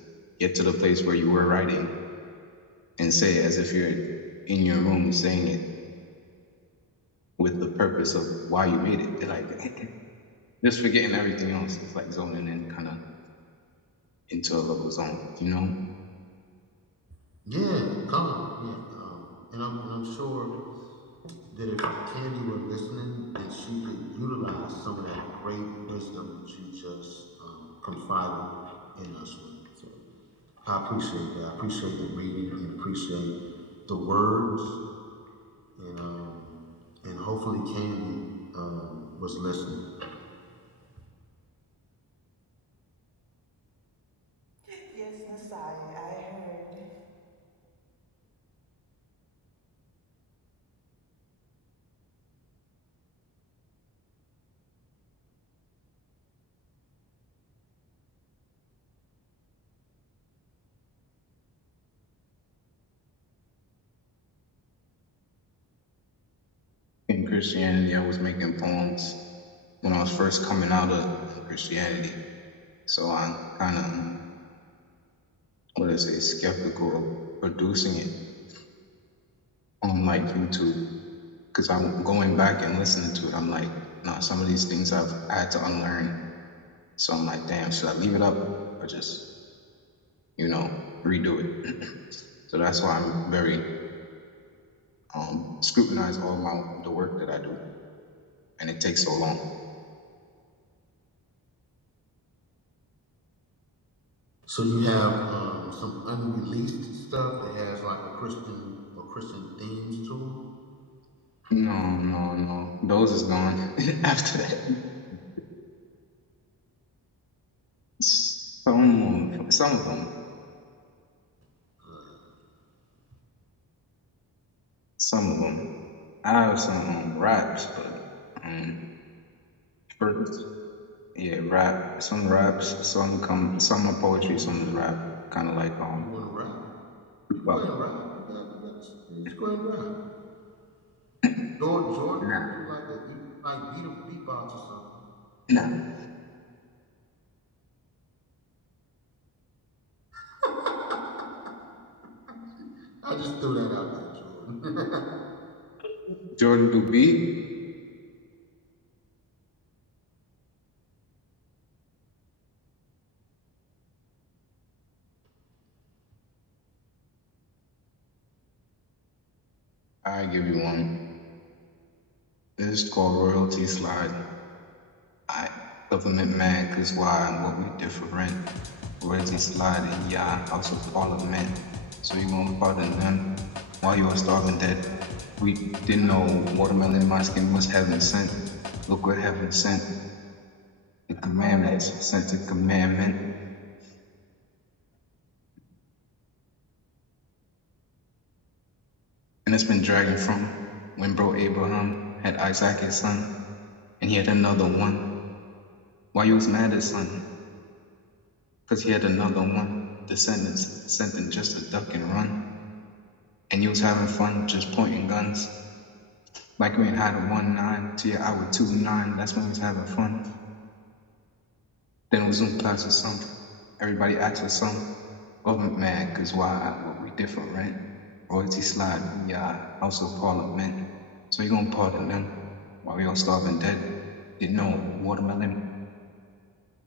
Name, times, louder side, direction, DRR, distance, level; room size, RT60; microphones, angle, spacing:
voice 1, 0.4-1.9 3.0-4.0 4.5-5.6 7.4-9.9 10.6-13.0 14.3-15.7 67.1-69.1 69.8-72.1 72.9-74.2 75.8-77.1 77.4-78.1 78.5-78.6 79.8-80.8 81.5-83.7 84.0-86.1 87.0-88.4 88.8-89.2 90.4-90.7 91.0-92.2 92.5-93.6 95.1-97.6 98.6-99.4 111.5-114.8 118.0-118.4 118.7-120.1 125.0-125.6 126.2-128.0 128.4-128.8 130.0-130.4 131.2-135.0 135.3-136.1 137.3-137.6 141.2-141.4 142.2-142.5 145.5-145.9 155.8-157.3 170.0-170.9 172.6-174.2 175.3-175.5 175.9-178.4 179.0-181.5 182.0-183.2 183.8-185.6 185.9-188.3 188.7-189.8 191.1-193.4 199.5-200.5 201.0-203.3 204.0-205.0 206.1-207.2 208.7-209.7 210.1-212.4 213.5-215.5 216.3-220.2 222.1-223.2 223.8-224.8 225.4-227.8 228.3-230.8 231.3-232.3 232.8-233.9 234.4-235.5, left 4 dB, 65° left, 4 dB, 1.9 m, -25 dB
voice 2, 17.4-20.5 21.2-29.6 29.8-30.0 30.6-33.3 33.9-34.8 35.8-36.5 37.0-38.2 38.5-40.2 104.4-110.5 111.4-111.5 121.8-122.2 134.3-134.7 136.0-136.6 137.3-139.9 141.6-143.2 143.4-145.0 150.1-151.5 152.3-152.7 153.0-155.0, equal, 35° right, 4 dB, 4.5 m, -32 dB
voice 3, 44.6-47.0, right 2 dB, 85° right, 2 dB, 4.9 m, -40 dB
sound 1, 178.2-183.1 183.4-188.9, left 4 dB, 90° left, 1.9 m, -37 dB
24.5 x 24.0 x 7.2 m, 2.3 s
wide cardioid pair, 70°, 43 cm